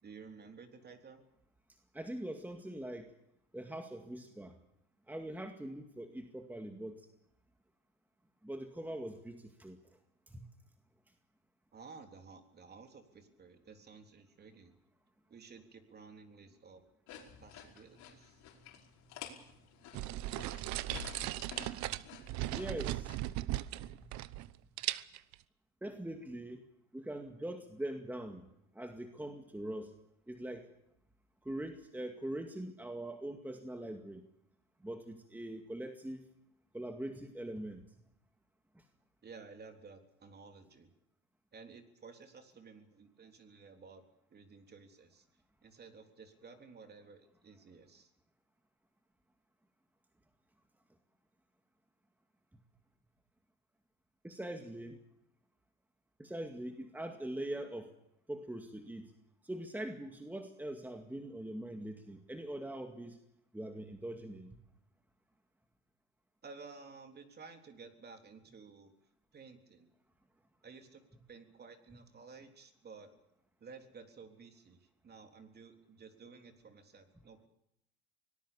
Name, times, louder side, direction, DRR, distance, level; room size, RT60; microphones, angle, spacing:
voice 1, 0.0-1.2 11.7-14.7 15.3-16.8 17.4-18.4 39.2-40.9 41.5-44.0 44.3-45.3 45.6-48.1 66.4-68.9 69.3-69.9 70.6-71.0 71.3-73.2 73.6-77.5, right 5 dB, 30° right, 5 dB, 3.6 m, -54 dB
voice 2, 1.9-3.1 3.5-4.6 5.1-7.1 8.4-9.8 10.3-10.5 22.5-23.2 23.9-24.1 25.8-26.6 26.9-28.5 28.7-29.9 30.3-30.7 31.4-34.2 34.8-36.3 36.7-37.8 38.8-38.9 54.2-55.0 56.2-57.9 58.3-59.1 59.4-63.2 63.5-64.6, right 1 dB, 5° right, 5 dB, 2.1 m, -42 dB
sound 1, 17.1-23.2, left 8 dB, 55° left, 5.2 m, -51 dB
sound 2, 19.9-24.5 24.8-25.3, right 16 dB, 60° right, 1.0 m, -38 dB
25.0 x 19.0 x 7.1 m, 0.81 s
supercardioid pair, 100°, 32 cm